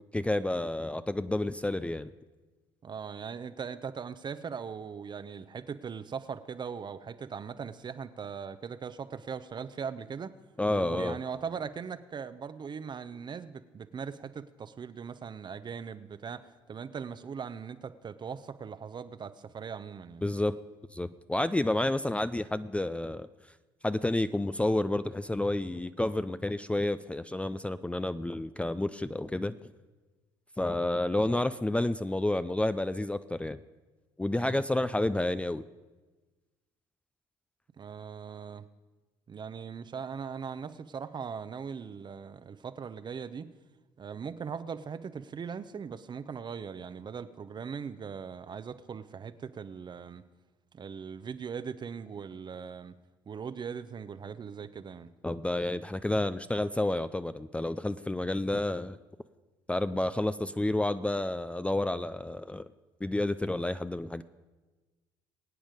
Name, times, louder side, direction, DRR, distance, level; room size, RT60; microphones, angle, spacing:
voice 1, 0.1-2.1 10.6-11.2 20.2-20.6 20.9-23.3 23.8-29.5 30.6-33.6 34.2-35.6 55.2-59.0 59.7-62.7 63.0-64.2, left 1 dB, 10° left, 13 dB, 0.5 m, -30 dB
voice 2, 2.8-10.4 10.7-20.2 30.7-30.9 34.4-34.6 37.8-38.7 39.3-43.5 44.0-50.2 50.7-52.9 53.3-55.1, right 6 dB, 40° right, 13 dB, 0.8 m, -40 dB
23.0 x 8.9 x 5.1 m, 1.2 s
hypercardioid pair, 55°, 12 cm